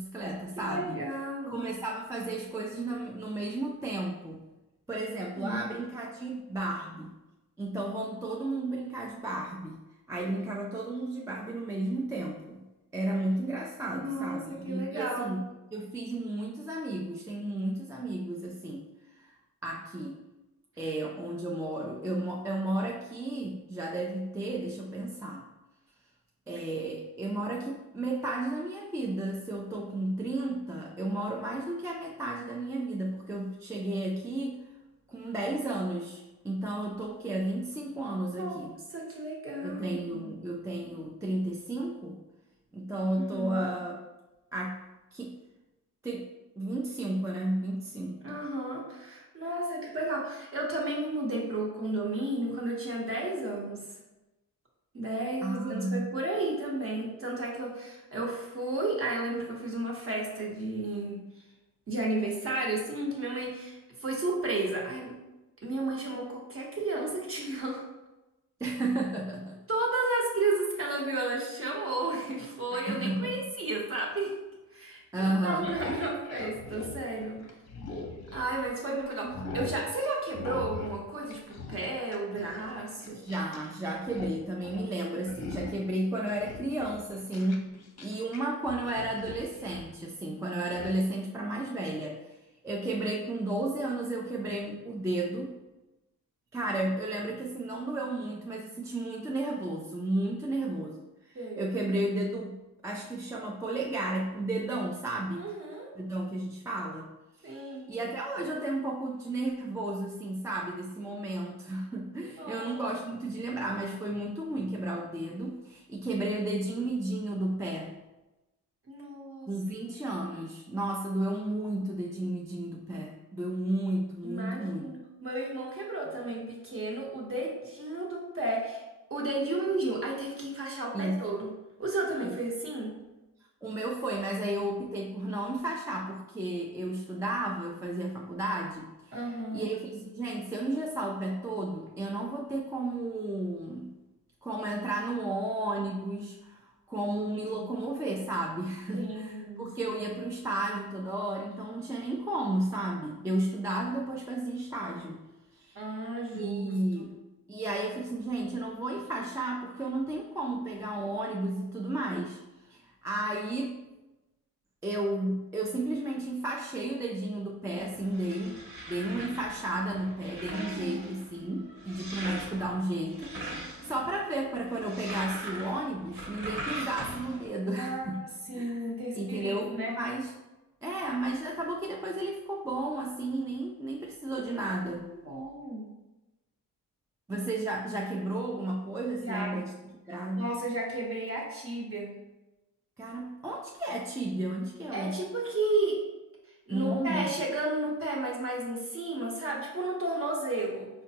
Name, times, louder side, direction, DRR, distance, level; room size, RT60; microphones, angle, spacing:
voice 1, 0.0-1.0 1.5-4.4 4.9-7.1 7.6-9.8 10.1-12.6 12.9-18.8 19.1-19.3 19.6-20.2 20.8-25.4 26.5-34.6 35.1-38.7 39.6-42.2 42.7-44.0 44.5-44.8 45.1-45.4 46.0-46.3 46.6-48.4 55.4-56.1 68.6-69.6 72.7-73.4 75.1-75.7 83.1-87.7 88.0-92.2 92.6-95.5 96.5-101.0 101.3-102.5 102.8-105.5 106.0-107.1 107.4-117.9 119.5-124.9 130.9-131.3 132.2-132.4 133.6-139.2 139.5-143.9 144.4-146.6 146.9-155.2 155.5-155.8 156.3-157.2 157.5-162.4 162.7-163.8 164.8-178.2 178.5-178.9 179.1-180.3 180.8-185.0 187.3-189.7 190.1-190.5 193.0-195.2 196.7-197.3, right 1 dB, 10° right, -2 dB, 0.3 m, -33 dB
voice 2, 0.6-1.5 5.4-5.6 13.9-15.3 38.4-38.6 38.9-40.3 43.2-43.7 48.2-53.9 54.9-61.2 61.9-65.1 65.6-67.8 69.7-74.3 74.7-77.4 78.3-83.2 101.3-101.6 105.4-105.9 107.4-107.8 112.4-112.7 118.9-119.5 124.2-128.8 129.1-131.5 131.8-132.9 139.1-139.7 147.5-147.7 148.9-149.7 155.7-157.1 170.5-171.0 177.8-178.1 178.5-180.0 184.5-184.7 185.2-185.8 187.3-187.5 187.8-187.9 189.2-189.6 190.4-192.2 194.9-196.0 196.7-200.9, right 2 dB, 40° right, -2 dB, 1.0 m, -33 dB
sound 1, 75.6-78.8 79.1-79.8 80.3-81.0 81.2-83.7 83.9-84.4 84.6-84.9 85.3-85.9 86.3-88.4 88.7-89.9 90.7-91.0, left 3 dB, 45° left, 0.7 m, -41 dB
sound 2, 167.8-177.5, right 1 dB, 60° right, 1.3 m, -41 dB
4.7 x 2.2 x 2.7 m, 1.0 s
cardioid pair, 105°, 36 cm